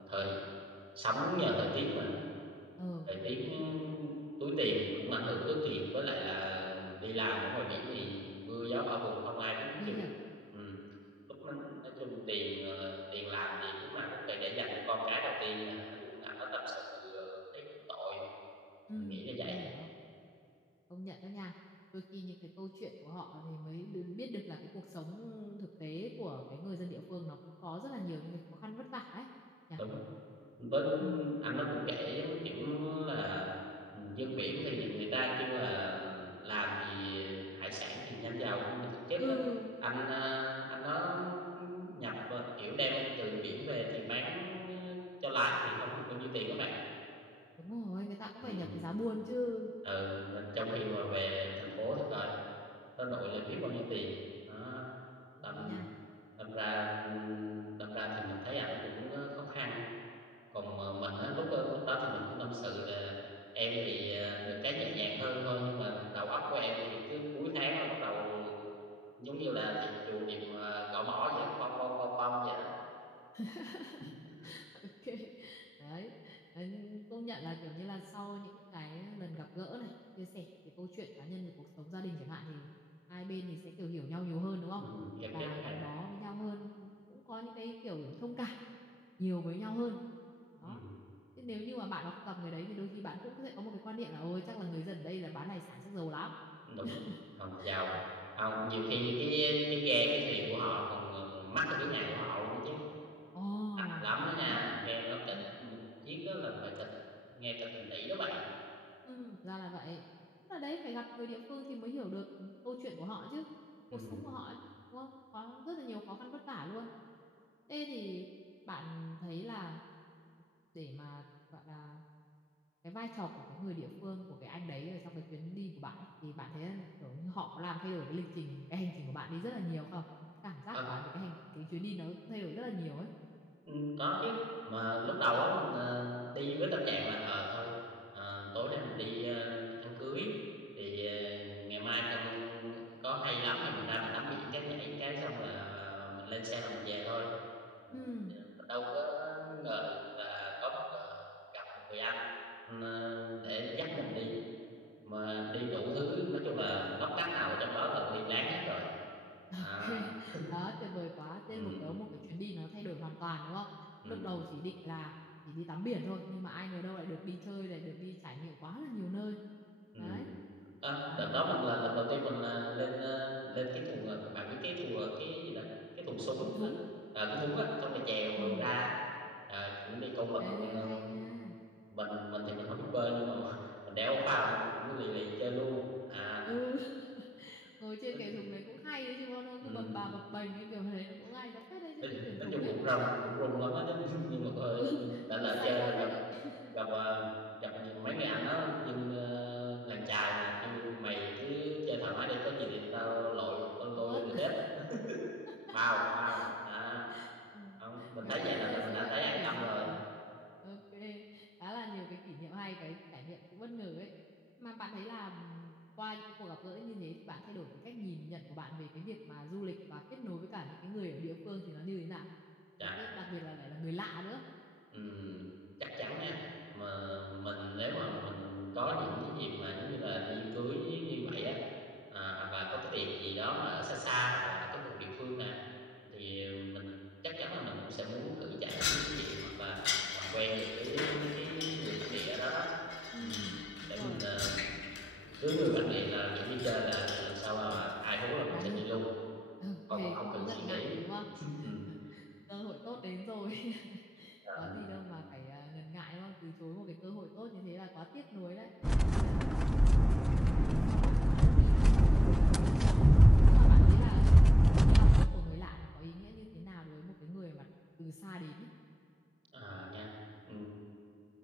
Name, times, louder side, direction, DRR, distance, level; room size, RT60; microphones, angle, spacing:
voice 1, 0.1-0.4 1.0-2.1 3.1-4.1 4.4-10.0 10.5-10.8 11.4-17.6 17.9-18.2 19.0-19.6 29.8-30.0 30.6-33.5 33.9-39.4 39.8-46.8 48.4-48.7 49.8-52.3 53.0-54.2 54.5-54.9 55.4-55.8 56.4-59.9 60.5-63.1 63.5-68.6 69.2-72.7 84.8-85.8 90.6-91.0 96.7-96.9 97.4-98.0 98.3-102.8 104.0-105.8 106.0-106.9 107.3-108.5 113.9-114.2 130.7-130.8 133.7-134.4 134.7-137.7 138.1-140.3 140.8-147.3 147.9-148.0 148.3-148.4 148.7-151.3 151.5-151.6 151.9-152.2 152.7-154.3 155.0-158.9 159.6-160.0 160.3-160.4 161.5-161.8 164.0-164.3 169.9-170.3 170.8-175.6 176.0-176.8 177.1-178.9 179.5-181.1 181.9-186.5 189.6-190.0 192.0-196.1 196.7-197.3 197.6-204.5 204.9-205.2 205.7-207.1 207.8-209.9 222.8-223.0 224.9-225.4 225.8-226.4 226.7-231.6 232.1-235.5 236.1-236.9 237.2-239.8 240.1-242.7 243.2-243.5 243.9-244.6 245.4-249.1 249.9-250.9 251.4-251.8 254.4-254.8 259.1-259.3 269.5-270.1 270.5-270.7, equal, 30° right, -2 dB, 6.7 m, -37 dB
voice 2, 2.8-3.7 9.8-10.1 18.9-19.9 20.9-21.5 21.9-29.3 29.7-29.8 31.0-31.3 39.2-39.7 47.6-49.7 55.4-55.9 73.3-74.1 74.4-80.5 80.8-82.7 83.1-84.8 85.3-88.5 89.2-90.0 90.6-90.8 91.4-96.3 96.8-97.2 97.6-97.7 103.3-104.8 105.3-105.5 109.0-110.0 110.5-113.5 113.9-114.6 114.9-116.9 117.7-118.3 118.7-119.8 120.7-121.2 121.5-122.0 122.8-130.0 130.4-133.1 147.9-148.3 159.5-163.7 164.0-165.1 165.5-169.4 170.0-170.3 171.1-171.5 176.5-176.8 178.4-178.7 180.4-181.5 186.5-193.0 194.7-195.2 195.6-196.7 203.9-204.6 206.3-206.5 207.1-210.1 210.6-214.1 214.6-222.3 222.8-224.4 243.1-244.2 248.5-248.8 249.6-251.3 251.6-259.8 260.5-263.0 263.5-264.5 264.9-267.7 268.0-268.7, left 1 dB, 15° left, 0 dB, 1.3 m, -44 dB
sound 1, 238.7-248.4, left 7 dB, 75° left, 1.3 m, -41 dB
sound 2, 258.8-265.3, equal, ahead, 0.5 m, -24 dB
22.5 x 22.0 x 8.6 m, 2.4 s
head